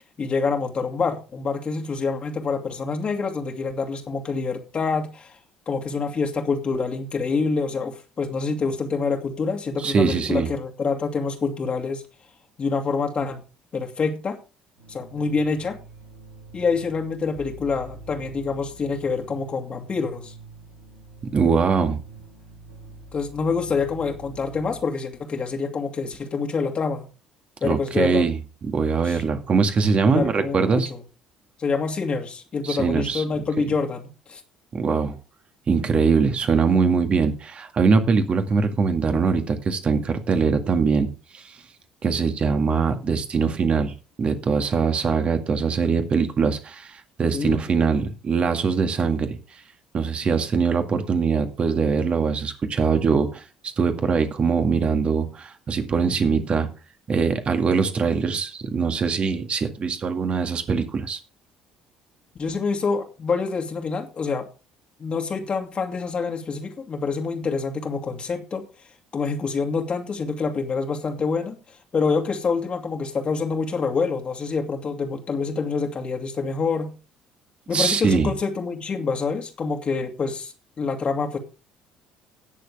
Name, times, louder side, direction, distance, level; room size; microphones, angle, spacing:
voice 1, 0.2-5.4 5.7-12.0 12.6-13.4 13.7-14.4 14.9-15.8 16.5-20.3 23.1-27.1 27.6-28.2 29.0-29.2 30.1-31.0 31.6-34.4 47.3-47.6 62.4-64.5 65.0-68.7 69.1-76.9 77.7-81.4, left 4 dB, 40° left, 2.2 m, -26 dB
voice 2, 9.8-10.5 21.3-22.0 27.6-28.4 28.7-30.9 32.6-33.2 34.7-35.2 35.7-41.1 41.3-41.5 42.0-49.4 49.9-56.7 57.1-61.2 77.7-78.3, right 5 dB, 40° right, 2.0 m, -22 dB
sound 1, 14.8-24.8, right 2 dB, 90° right, 4.7 m, -45 dB
17.5 x 6.7 x 3.5 m
figure-of-eight pair, 55°, 3 cm